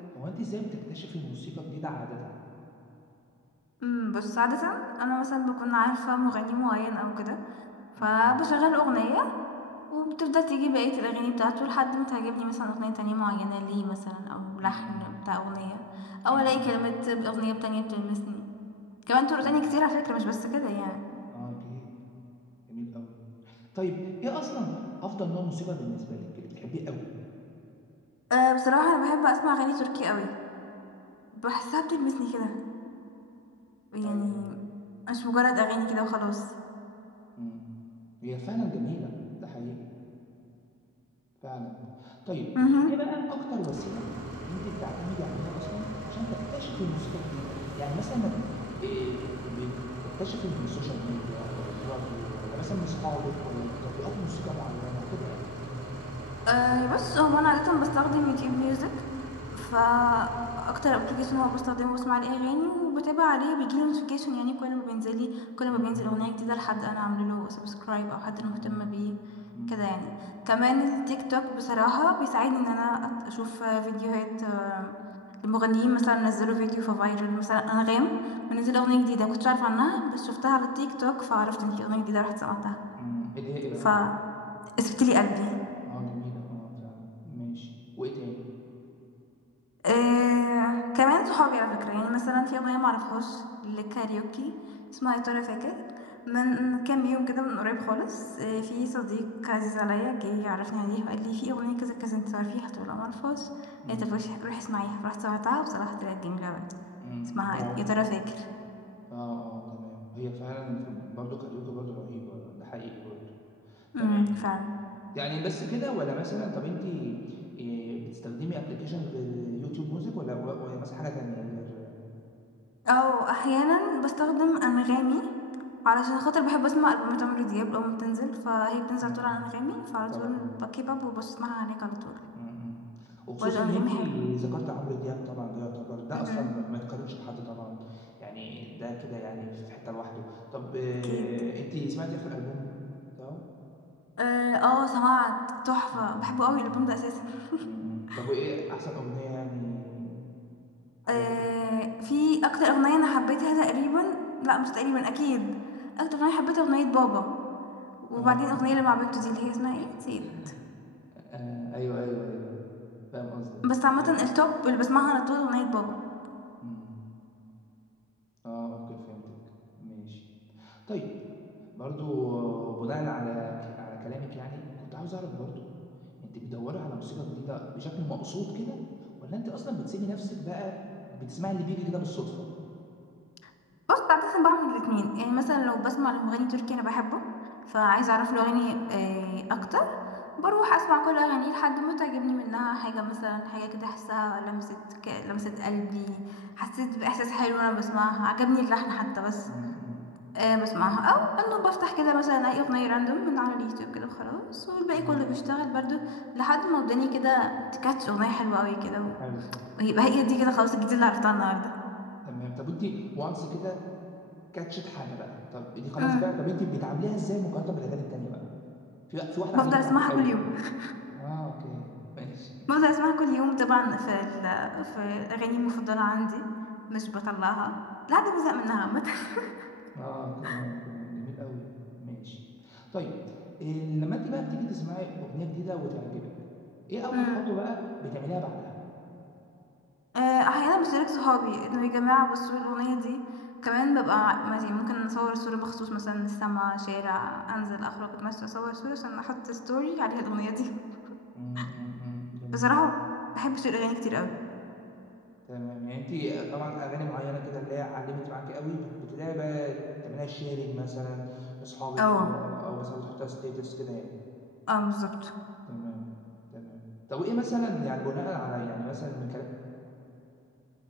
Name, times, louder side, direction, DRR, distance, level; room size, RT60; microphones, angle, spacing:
voice 1, 0.1-2.3 8.0-8.2 14.6-14.9 16.3-16.7 19.4-19.5 21.3-21.9 22.7-23.1 23.4-27.1 34.0-34.3 37.4-37.6 38.2-39.1 39.4-39.8 41.4-42.5 42.9-44.0 44.5-49.7 50.0-55.4 65.7-66.1 68.4-68.7 69.5-69.8 83.0-83.9 85.8-87.7 88.0-88.4 103.8-104.1 107.0-107.8 109.1-113.2 113.7-114.3 115.1-122.1 129.0-129.3 130.1-130.4 132.3-142.8 143.2-143.4 145.9-146.1 146.4-146.8 147.6-150.2 151.0-151.3 158.2-158.4 160.2-160.6 161.3-162.6 163.1-163.6 164.0-164.1 166.6-166.9 168.4-169.4 169.8-170.2 170.6-171.1 171.8-175.6 176.2-178.8 179.2-180.7 181.1-182.4 199.4-200.1 204.9-205.3 209.2-209.4 212.2-213.8 214.5-218.4 219.1-220.3 221.1-222.7 229.9-231.7 232.0-233.3 233.6-236.3 236.9-238.7 251.3-252.7 255.5-264.1 265.7-266.0 266.5-266.8 267.1-269.4, equal, 15° left, 0 dB, 1.4 m, -35 dB
voice 2, 3.8-7.4 8.0-9.3 9.9-18.5 19.1-21.0 28.3-30.3 31.3-32.6 33.9-34.6 35.1-36.4 42.6-42.9 56.5-58.9 59.5-60.3 60.6-69.1 69.7-70.1 70.5-73.0 73.2-75.0 75.4-82.8 83.8-84.1 84.8-85.6 89.8-94.5 95.0-95.8 96.3-106.6 107.4-108.4 113.9-114.7 122.8-125.3 125.8-132.2 133.4-134.2 136.1-136.5 141.1-141.3 144.2-145.4 145.6-147.6 148.1-148.2 151.1-155.6 156.0-157.3 158.1-160.2 163.6-165.9 183.9-187.2 187.7-190.0 190.4-199.4 200.3-207.5 207.8-209.2 209.8-211.7 216.0-216.2 219.5-220.9 222.7-226.4 226.9-227.7 228.1-229.7 230.4-230.6 237.1-237.4 240.1-243.2 243.6-250.7 251.6-251.7 252.5-252.9 253.3-254.3 262.0-262.3 264.7-265.3, left 4 dB, 85° left, 9 dB, 0.8 m, -26 dB
sound 1, 43.7-61.6, right 1 dB, 50° right, 3.8 m, -41 dB
sound 2, 44.1-58.8, right 1 dB, 70° right, 1.5 m, -42 dB
21.0 x 14.5 x 2.9 m, 2.9 s
head